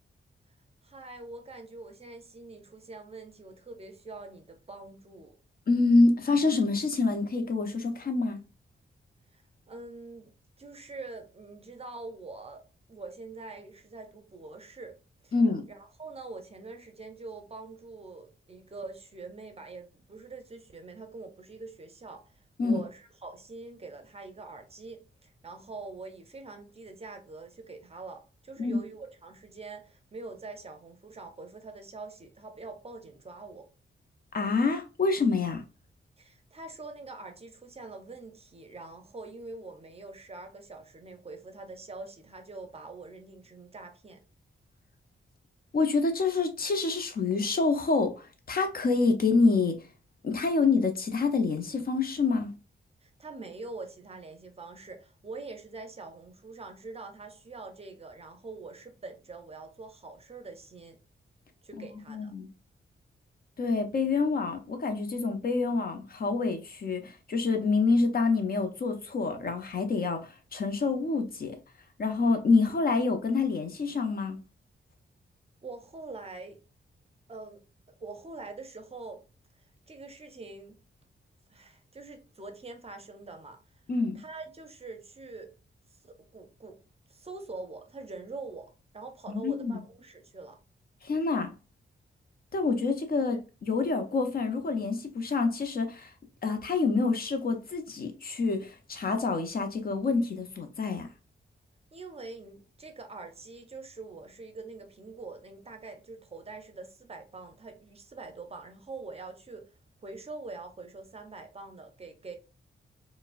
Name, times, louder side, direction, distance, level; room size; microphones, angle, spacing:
voice 1, 0.8-5.4 9.3-9.4 9.7-12.6 12.9-15.0 15.2-15.4 15.7-33.7 36.2-44.2 53.0-61.0 61.6-62.3 75.6-76.6 77.3-77.6 78.0-79.2 79.6-80.8 81.5-83.6 84.1-85.5 86.0-86.8 87.1-90.6 101.9-109.7 110.0-112.4, right 3 dB, 30° right, 0.6 m, -44 dB
voice 2, 5.7-8.4 15.3-15.6 22.6-22.8 28.6-28.8 34.3-35.6 45.7-49.8 50.2-52.5 62.1-62.5 63.6-71.6 72.0-74.4 83.9-84.2 89.3-89.8 91.0-91.5 92.5-96.1 96.4-101.1, left 3 dB, 50° left, 0.6 m, -27 dB
4.6 x 2.1 x 2.4 m
wide cardioid pair, 120°, 20 cm